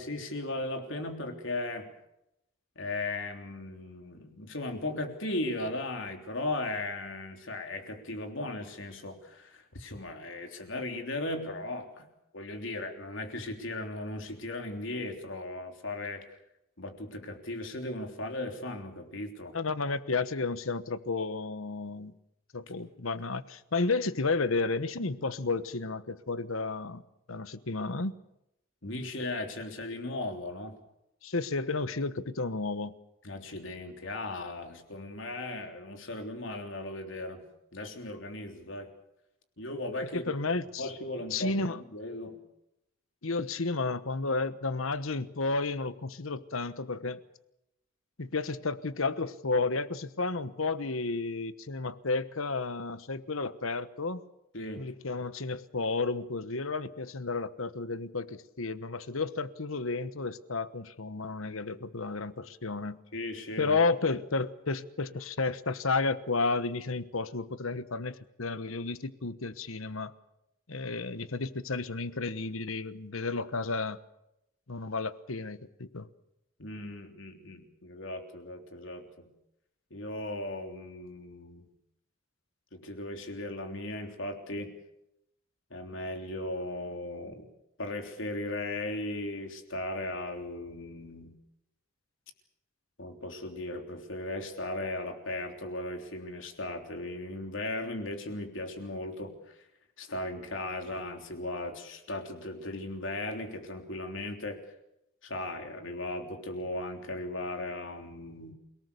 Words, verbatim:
Sì, sì, vale la pena perché ehm, insomma è un po' cattiva, dai, però è, cioè, è cattiva buona, nel senso, insomma, eh, c'è da ridere, però voglio dire, non è che si tirano, non si tirano indietro a fare battute cattive, se devono fare le fanno, No, capito? no, ma a me piace che non siano troppo, troppo banali. Ma invece ti vai a vedere Mission Impossible al cinema che è fuori da, da una settimana? Dice, eh, c'è c'è di nuovo, no? Sì, sì, è appena uscito il capitolo nuovo. Accidenti, ah, secondo me non sarebbe male andarlo a vedere. Adesso mi organizzo, dai. Io vabbè che Perché per me il poi ci vuole un po' che cinema, non vedo. io il cinema quando è da maggio in poi non lo considero tanto perché mi piace star più che altro fuori. Ecco, se fanno un po' di cinemateca, sai, quello all'aperto, come li Sì. chiamano cineforum, così, allora mi piace andare all'aperto a vedermi qualche film, ma se devo star chiuso dentro d'estate, insomma, non è che abbia proprio una gran passione. Sì, sì, no. Però per, per, per questa questa saga qua di Mission Impossible potrei anche farne eccezione perché li ho visti tutti al cinema. Eh, gli effetti speciali sono incredibili, devi vederlo a casa non, non vale la pena, hai capito? Mm, mm, mm. Esatto, esatto, esatto. Io, mm, se ti dovessi dire la mia, infatti, è meglio, preferirei stare al, come posso dire, preferirei stare all'aperto a guardare i film in estate. In inverno invece mi piace molto stare in casa, anzi, guarda, ci sono stati de- degli inverni che tranquillamente, sai, arrivavo, potevo anche arrivare a,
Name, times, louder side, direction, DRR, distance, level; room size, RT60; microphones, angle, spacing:
voice 1, 0.0-1.9 2.7-12.0 12.3-16.2 16.8-19.6 28.8-30.7 33.2-37.4 37.7-38.9 39.6-40.2 40.8-42.4 54.5-54.8 63.1-63.8 76.6-79.3 79.9-81.7 82.7-84.7 85.7-87.5 87.8-91.3 93.0-99.6 100.0-104.6 105.2-108.5, left 2 dB, 70° left, 4 dB, 3.5 m, -37 dB
voice 2, 19.5-22.1 22.5-27.0 27.3-28.1 31.2-33.0 40.1-40.9 41.3-41.8 43.2-47.2 48.2-54.2 54.8-63.0 63.6-70.1 70.7-74.0 74.7-76.1, left 3 dB, 85° left, 14 dB, 1.2 m, -32 dB
28.5 x 19.0 x 6.9 m, 0.86 s
head